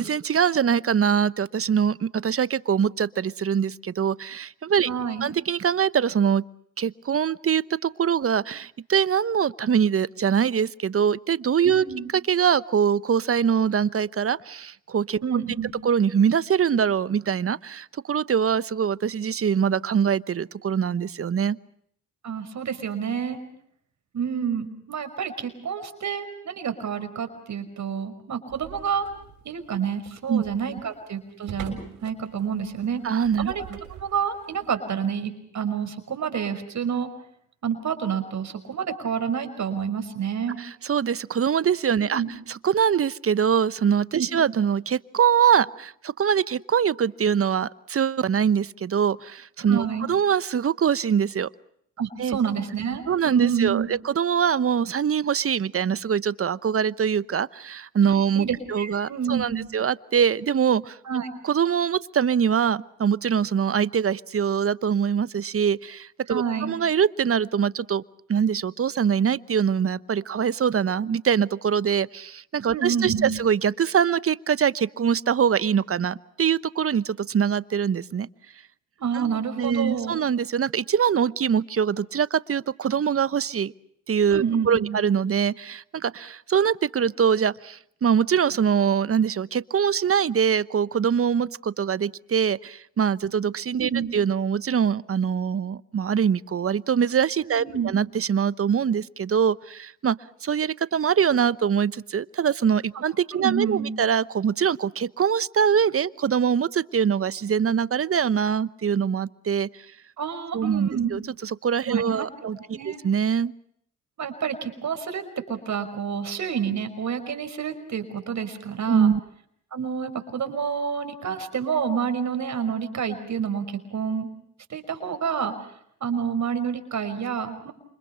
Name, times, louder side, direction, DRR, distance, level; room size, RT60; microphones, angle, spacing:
voice 1, 0.0-4.9 5.2-6.4 6.8-11.8 12.1-15.4 15.8-21.6 30.3-30.4 33.0-33.5 40.6-42.2 42.5-51.5 52.2-52.4 53.1-61.0 61.5-68.0 68.3-78.3 79.1-83.7 84.1-109.9 110.5-112.6 112.8-113.5 118.9-119.2, right 7 dB, 45° right, 18 dB, 1.0 m, -23 dB
voice 2, 4.9-5.4 11.7-12.1 15.2-15.7 22.2-23.4 24.1-29.1 29.4-33.0 33.4-33.6 33.9-37.1 37.6-40.6 42.0-42.3 44.1-44.3 49.7-50.1 52.0-53.9 58.0-59.7 61.1-61.3 66.3-66.8 72.7-73.4 79.0-80.2 84.3-85.0 93.8-94.1 97.4-97.9 102.9-103.0 103.3-104.0 110.2-111.1 111.9-113.0 114.2-119.1 119.7-124.3 124.7-125.5 126.0-127.7, right 7 dB, 60° right, 8 dB, 5.5 m, -28 dB
sound 1, 28.5-34.8, right 8 dB, 80° right, 6.9 m, -44 dB
28.5 x 25.5 x 5.7 m, 0.69 s
supercardioid pair, 55°, 32 cm